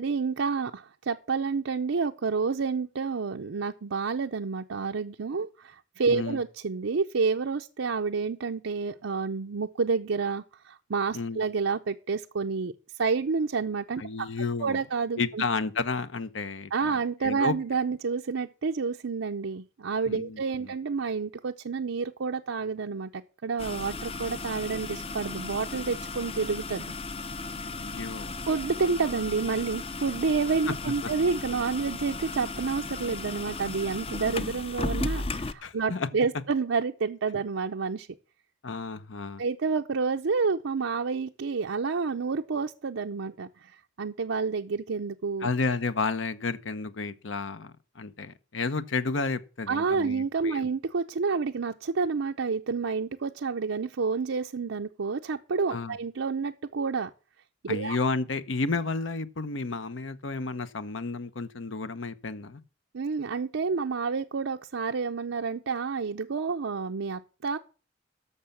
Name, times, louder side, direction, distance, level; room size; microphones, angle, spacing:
voice 1, 0.0-12.7 13.0-14.3 14.6-15.4 16.7-26.9 28.4-38.1 39.4-45.5 49.7-57.1 57.6-58.0 62.9-67.6, right 5 dB, 85° right, 0.6 m, -29 dB
voice 2, 6.1-6.4 11.1-11.4 14.0-14.8 15.2-17.6 20.1-20.7 27.6-28.4 35.6-36.1 38.6-39.4 45.4-50.7 55.7-56.0 57.7-62.6, left 4 dB, 70° left, 0.9 m, -32 dB
sound 1, 23.6-35.5, left 3 dB, 30° left, 0.6 m, -35 dB
11.0 x 6.8 x 7.1 m
head